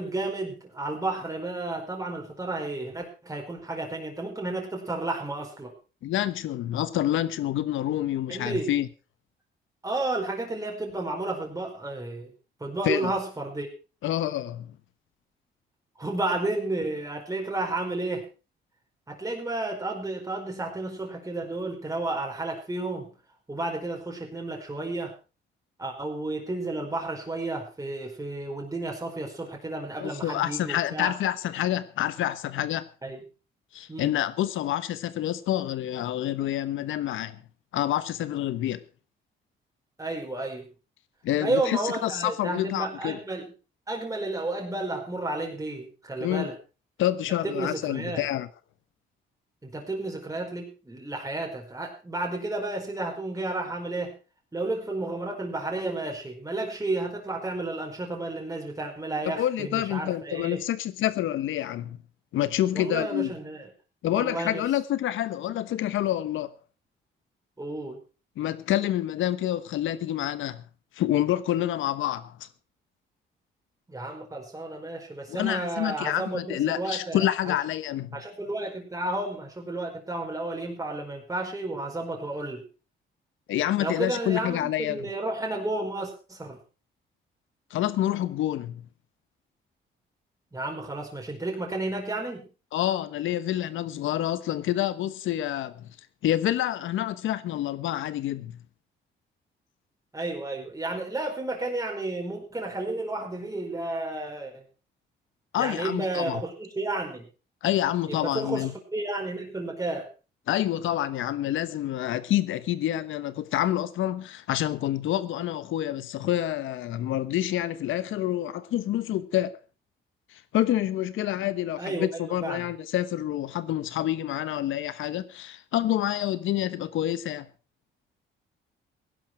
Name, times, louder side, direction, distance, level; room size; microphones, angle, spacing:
voice 1, 0.0-5.7 8.3-8.7 9.8-12.3 12.6-13.7 16.0-18.2 19.1-23.1 23.5-25.1 25.8-31.1 33.0-33.2 33.9-34.1 40.0-40.7 41.4-43.5 43.9-46.6 47.4-48.3 49.6-54.1 54.5-60.6 62.7-63.7 64.1-64.6 67.6-68.0 73.9-77.5 78.1-82.7 83.8-86.6 90.5-92.5 100.1-104.6 105.6-107.3 108.1-110.1 121.8-122.7, right 2 dB, 15° right, 4.9 m, -32 dB
voice 2, 6.0-8.9 12.8-13.1 14.0-14.7 30.0-32.8 33.7-37.4 37.7-38.8 41.2-43.2 46.2-46.5 47.0-48.5 59.2-62.0 62.3-63.3 64.0-66.5 68.4-70.6 71.0-72.5 75.3-78.2 83.5-85.1 87.7-88.8 92.7-95.9 96.2-98.6 105.5-106.4 107.6-108.7 110.5-119.6 120.3-127.5, left 12 dB, 80° left, 1.2 m, -28 dB
16.5 x 11.5 x 4.5 m
cardioid pair, 90°, 20 cm